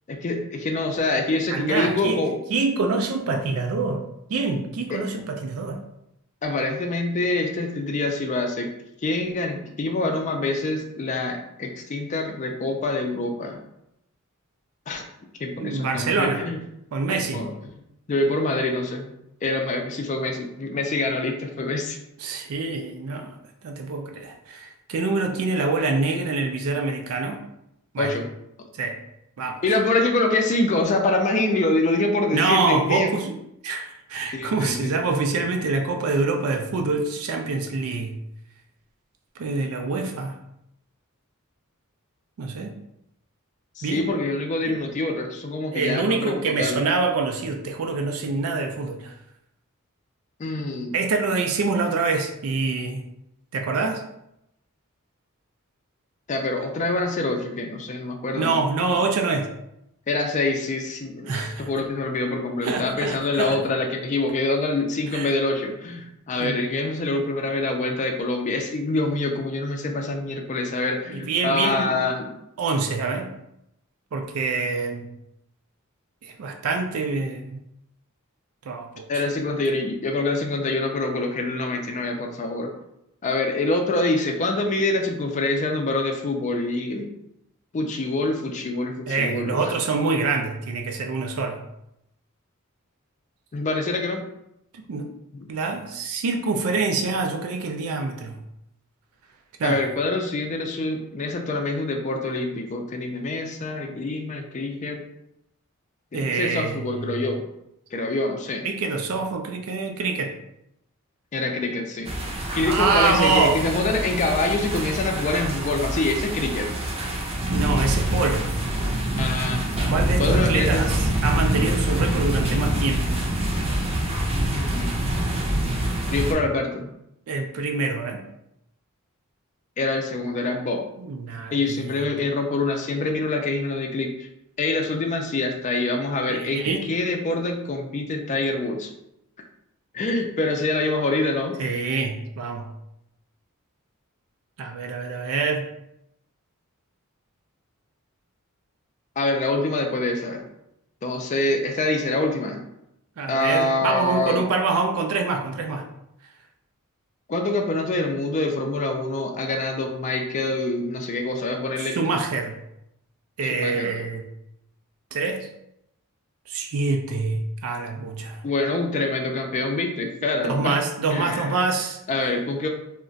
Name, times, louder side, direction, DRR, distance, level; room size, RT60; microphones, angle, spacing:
voice 1, 0.1-2.4 4.9-5.0 6.4-8.7 9.0-13.6 14.9-15.0 15.4-16.6 17.3-17.5 18.1-19.1 19.4-22.0 28.0-28.3 29.6-33.1 34.3-34.9 43.8-46.8 50.4-50.9 56.3-58.6 60.1-72.3 79.1-82.7 83.2-87.1 87.7-89.7 93.5-94.2 95.3-95.5 99.6-105.0 106.1-107.4 107.9-108.7 111.3-112.1 112.5-116.7 119.2-119.6 120.2-121.0 124.5-125.0 126.1-126.9 129.8-130.8 131.5-134.3 134.6-138.9 139.9-141.6 149.2-150.5 151.0-152.6 153.3-154.4 157.3-162.2 163.4-163.9 168.4-170.8 171.1-171.5 172.1-172.7, left 2 dB, 35° left, 3 dB, 0.4 m, -25 dB
voice 2, 1.5-2.2 2.5-4.0 4.3-5.8 15.6-16.4 16.9-17.5 22.2-23.4 23.6-27.4 27.9-28.1 28.7-29.0 29.4-29.6 32.3-33.3 33.6-38.2 39.4-40.4 42.4-42.7 43.8-44.1 44.6-44.8 45.7-49.1 50.9-53.0 53.5-54.0 58.3-59.5 61.3-61.7 62.6-63.6 65.1-65.3 66.4-66.6 71.1-72.1 72.6-73.3 74.1-75.1 76.2-77.6 78.7-79.2 89.1-91.6 94.9-95.1 95.5-98.4 99.6-99.8 106.1-107.2 108.6-110.3 112.6-113.6 117.5-118.5 119.9-123.2 127.3-128.2 131.0-131.9 136.3-136.9 141.6-142.7 144.6-145.7 153.2-155.8 161.8-162.6 163.4-164.3 165.1-165.5 166.5-168.4 170.5-172.0, right 4 dB, 80° right, 4 dB, 0.4 m, -25 dB
sound 1, 112.0-126.3, right 1 dB, 30° right, 0.5 m, -25 dB
2.4 x 2.1 x 3.8 m, 0.81 s
head